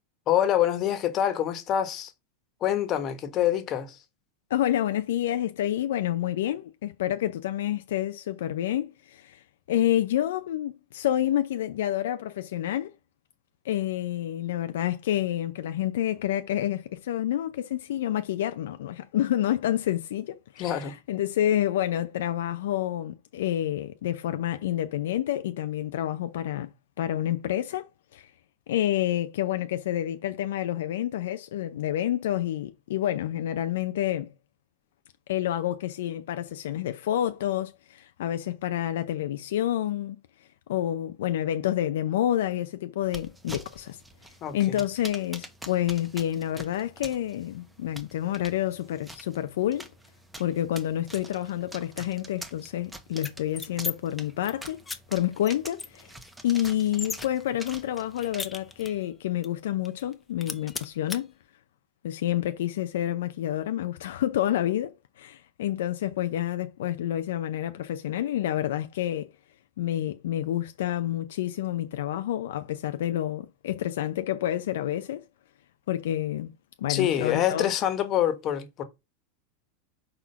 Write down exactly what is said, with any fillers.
Hola, buenos días, ¿qué tal? ¿Cómo estás? Cuéntame, ¿qué te dedicas? Hola, buenos días. Estoy, bueno, muy bien. Espero que tú también estés súper bien. Eh, yo mm, soy maquilladora profesional. Eh, la verdad es que aunque la gente crea que es- eso, no, qué sencillo maquillar, no, no es, no, no es tan sencillo. Claro, Entonces, bueno, trabajo eh, de forma independiente y también trabajo para, para una empresa eh, que, bueno, que se dedica al tema de los eventos, es, eh, de eventos y, y bueno, generalmente... Eh, lo hago que sí para sesiones de fotos, a veces para la televisión o, bueno, eventos de, de moda y ese tipo de, de cosas. ok. Entonces, pues bien, la verdad es que bueno, tengo un horario súper súper full porque cuando no estoy trabajando para esta gente, entonces lo estoy haciendo por mi parte, por mi cuenta. Y pues, pero es un trabajo, la verdad, que, que me gusta mucho, me, me apasiona. Siempre quise ser maquilladora, me ha gustado toda la vida. Entonces, pues ya después lo hice de manera profesional y la verdad es que me, me gusta muchísimo mi trabajo, a pesar de lo estresante que puede ser a veces, porque, bueno, Sí, es todo, todo, estresante por, por, por,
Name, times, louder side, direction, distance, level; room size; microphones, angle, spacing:
voice 1, 0.3-2.1 2.6-4.0 20.6-20.9 44.4-44.5 76.9-78.8, left 11 dB, 40° left, 1.4 m, -26 dB
voice 2, 4.5-12.9 13.6-26.7 27.0-28.3 28.7-34.3 35.3-44.0 44.5-49.9 50.4-54.8 55.1-56.2 56.4-61.3 62.0-69.3 69.8-75.2 75.9-76.5 76.8-77.7, left 12 dB, 80° left, 0.5 m, -28 dB
sound 1, 43.0-58.8, right 1 dB, 10° right, 1.1 m, -46 dB
sound 2, 53.1-53.9 54.3-54.5 54.9-55.0 55.4-55.5 55.8-57.3 57.7-59.1 59.4-59.5 59.8-60.1 60.4-61.2, left 4 dB, 15° left, 0.9 m, -36 dB
4.4 x 4.0 x 5.7 m
hypercardioid pair, 110°, 0 cm